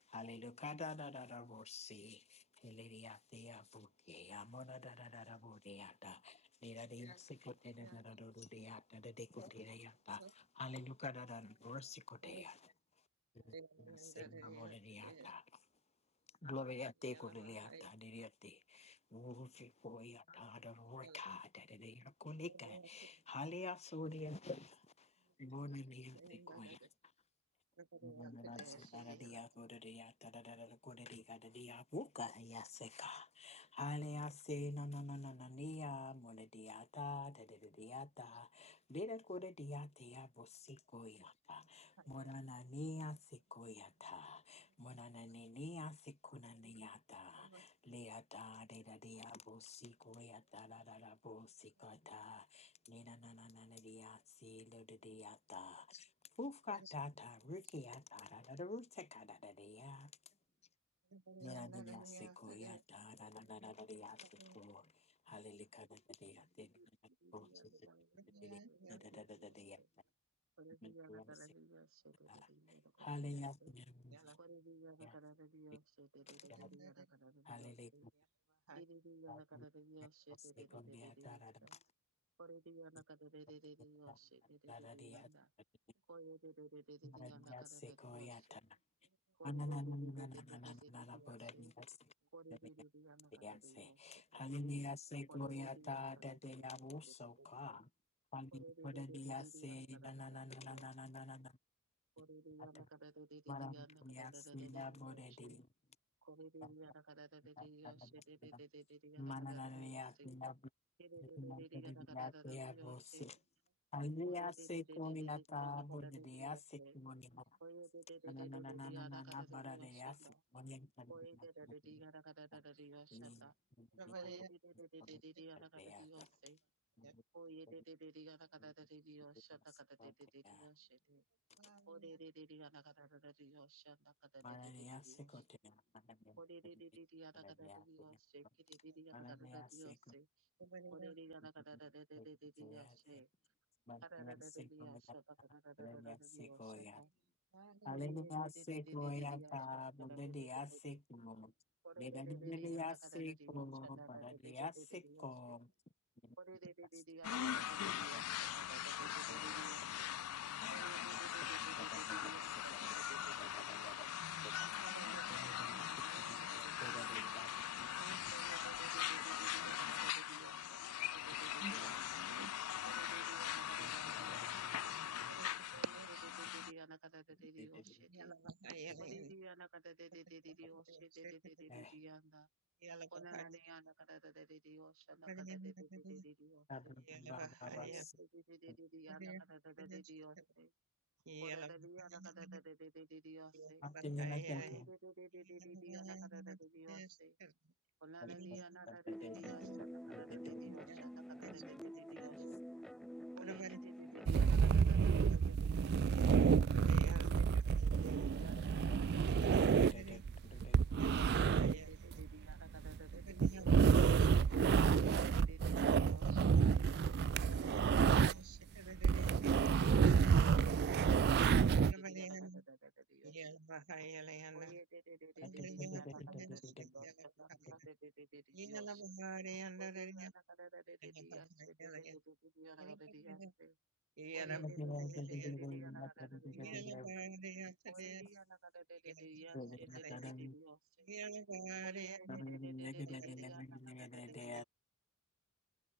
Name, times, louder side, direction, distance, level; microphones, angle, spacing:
voice 1, 0.1-12.7 13.3-15.6 16.4-25.1 25.4-26.9 28.0-56.1 56.4-60.1 61.4-66.7 67.3-67.9 68.4-68.6 68.9-69.8 70.8-71.3 72.3-72.5 73.0-74.3 75.0-75.2 76.3-76.7 77.4-78.1 79.3-79.6 80.4-81.8 84.1-84.2 84.7-85.3 87.0-88.6 89.4-92.1 93.4-97.9 98.3-101.5 102.6-102.9 103.5-105.7 107.6-108.1 108.5-108.6 109.2-110.6 111.4-113.4 113.9-117.4 118.3-120.2 120.5-121.1 123.1-123.5 123.8-124.1 125.1-125.2 125.8-126.3 127.0-127.2 130.0-130.1 130.4-130.7 131.6-131.7 134.4-136.4 137.4-137.8 138.1-138.2 139.1-140.0 142.2-142.3 142.6-143.2 143.9-145.0 145.8-147.0 147.8-151.5 152.0-155.7 156.2-156.4 157.5-158.2 159.0-159.9 160.6-161.2 161.6-162.3 162.7-162.8 163.2-164.1 165.3-165.9 166.3-167.5 171.6-172.0 173.8-174.8 175.2-175.4 177.6-178.0 181.7-182.0 186.7-188.1 188.7-188.8 193.8-194.9 198.2-198.3 198.9-199.5 200.1-200.8 208.9-210.9 221.1-221.2 225.4-226.9 234.4-237.1 239.5-240.5 242.3-244.6, left 2 dB, 30° left, 2.1 m, -49 dB
voice 2, 13.4-14.8 15.0-15.3 17.1-17.3 17.6-17.9 21.0-21.2 22.6-22.8 26.1-26.8 27.8-29.4 42.2-42.3 47.4-47.6 61.1-62.8 63.6-63.7 64.4-64.6 68.2-69.0 74.1-74.4 76.5-77.1 78.7-78.8 124.0-124.5 127.0-127.1 131.6-132.1 140.6-141.1 147.5-147.9 164.8-165.8 166.1-166.5 168.0-168.2 172.3-172.5 175.1-175.6 175.9-176.2 178.1-179.3 180.9-181.3 182.8-183.5 185.3-186.2 187.1-188.1 189.1-189.4 189.8-190.0 190.4-190.5 191.3-192.6 193.5-194.8 195.6-196.6 196.9-197.1 197.4-197.5 198.3-198.6 199.3-199.8 200.9-201.0 201.4-201.6 202.2-202.5 203.4-203.8 206.7-207.5 208.0-208.2 209.1-210.2 211.0-211.9 213.3-214.3 214.8-215.0 215.8-216.7 217.5-217.8 218.2-219.4 219.8-220.9 221.9-222.6 223.2-224.8 225.4-227.1 228.5-230.3 231.0-232.2 232.8-233.5 234.2-235.5 236.5-238.3 239.1-239.3 239.7-240.3 241.1-242.4 243.2-243.3 244.5-244.6, right 4 dB, 80° right, 1.2 m, -51 dB
voice 3, 67.2-69.9 70.6-73.7 74.3-78.1 78.7-81.8 82.4-85.5 86.1-88.5 89.4-91.7 92.3-94.5 95.3-96.0 96.3-97.8 98.5-100.9 102.2-105.6 106.2-110.3 111.0-113.3 114.2-116.9 117.6-120.4 121.1-123.5 124.1-126.6 127.3-131.2 131.9-135.4 136.4-140.3 140.9-143.3 144.0-147.1 147.9-151.0 151.8-155.3 156.4-160.1 160.7-164.0 164.9-167.6 168.3-172.3 172.8-174.9 175.7-178.3 179.0-182.5 183.1-186.9 187.7-190.7 191.4-193.8 194.5-197.4 198.0-202.6 203.4-206.2 207.1-210.0 211.6-214.5 215.2-218.6 219.5-223.5 224.5-229.0 229.8-230.3 230.6-233.7 234.3-237.2 237.9-241.1 241.8-244.6, right 3 dB, 65° right, 1.6 m, -56 dB
sound 1, 157.2-176.7, left 11 dB, 75° left, 0.4 m, -41 dB
sound 2, 199.1-204.5, equal, ahead, 1.8 m, -50 dB
sound 3, 204.3-218.6 218.9-221.9, right 6 dB, 45° right, 0.3 m, -30 dB
head